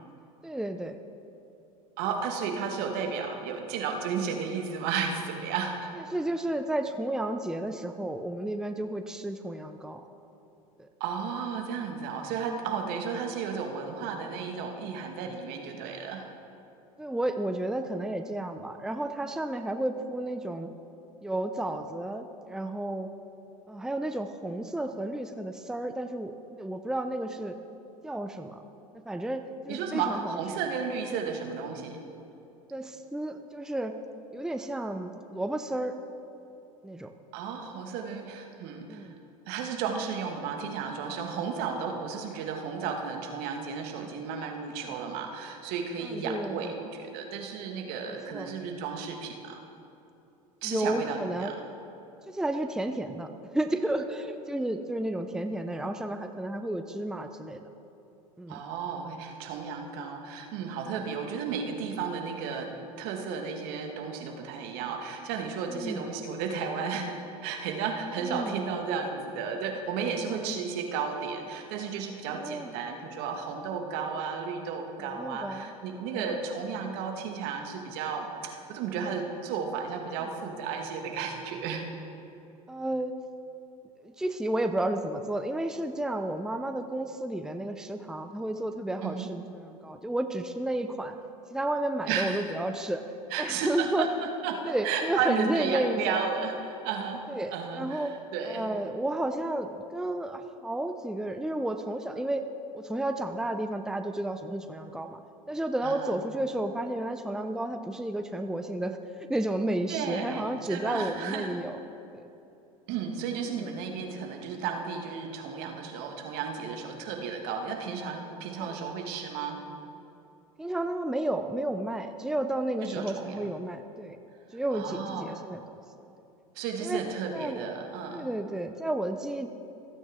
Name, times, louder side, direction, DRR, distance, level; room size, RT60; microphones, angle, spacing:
voice 1, 0.4-1.0 6.1-10.0 10.8-10.9 17.0-20.7 21.2-23.1 23.7-27.6 28.0-28.6 29.1-30.4 32.7-34.0 34.3-36.0 36.8-37.1 38.9-39.1 44.8-44.9 46.0-46.7 48.0-48.5 50.6-51.5 52.3-57.6 58.4-58.6 60.8-61.0 65.7-66.1 68.2-68.6 70.3-70.5 72.3-72.7 75.0-75.7 75.9-76.4 80.2-80.3 82.7-83.2 84.0-91.1 91.5-93.0 93.4-94.1 94.6-96.3 97.3-98.1 98.4-102.4 102.7-105.2 105.5-111.8 112.1-112.2 113.5-113.7 118.6-118.8 120.6-124.2 124.5-125.8 126.8-127.0 127.3-127.6 128.1-129.5, right 1 dB, 5° right, 7 dB, 0.7 m, -32 dB
voice 2, 2.0-5.9 11.0-16.3 29.7-32.0 37.3-39.1 39.5-49.6 50.6-51.6 58.5-62.7 63.0-81.9 89.0-89.3 92.1-92.4 93.3-97.2 97.5-98.7 105.8-106.1 109.9-110.4 110.7-111.5 112.9-119.6 122.8-123.4 124.7-125.4 126.6-128.3, right 6 dB, 60° right, 3 dB, 1.8 m, -33 dB
27.0 x 9.2 x 3.7 m, 2.8 s
hypercardioid pair, 80°, 19 cm